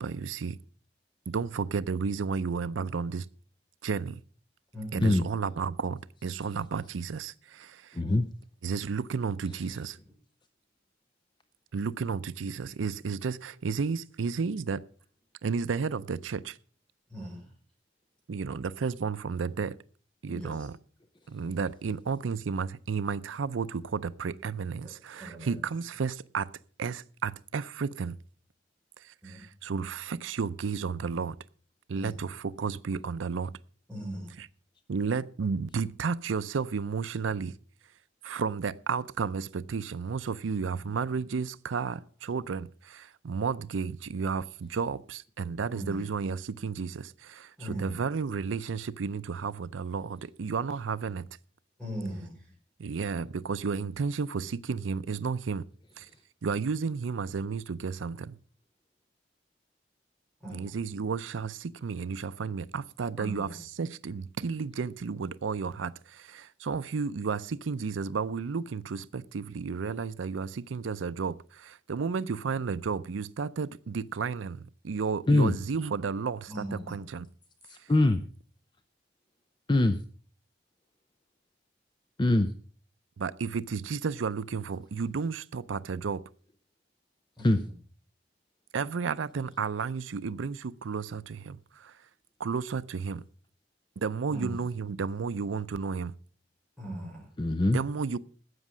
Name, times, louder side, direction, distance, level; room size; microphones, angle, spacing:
voice 1, 0.0-0.6 1.3-3.3 3.8-4.2 4.9-8.0 8.6-10.0 11.7-14.8 15.4-16.6 18.3-19.8 20.2-20.8 21.3-26.5 26.8-28.2 29.0-31.4 31.9-33.5 34.9-37.5 38.2-51.3 52.8-55.7 56.0-56.1 56.4-58.4 60.5-77.3 77.7-77.9 83.2-86.2 88.7-92.0 92.4-93.2 94.0-96.1 97.7-98.2, right 5 dB, 90° right, 0.5 m, -32 dB
voice 2, 4.7-5.2 7.9-8.2 12.7-12.8 17.1-17.4 20.3-20.7 24.8-25.6 29.2-29.4 31.9-32.2 33.9-34.4 40.6-40.9 45.7-46.0 47.6-48.0 51.8-52.3 60.4-60.7 63.2-63.6 76.5-77.0 87.4-87.7 94.3-94.6 96.8-97.3, right 1 dB, 5° left, 5.9 m, -39 dB
voice 3, 77.7-78.3 79.7-80.0 82.2-82.5 87.4-87.6 97.4-97.8, left 2 dB, 25° left, 0.5 m, -23 dB
13.0 x 8.2 x 6.1 m
head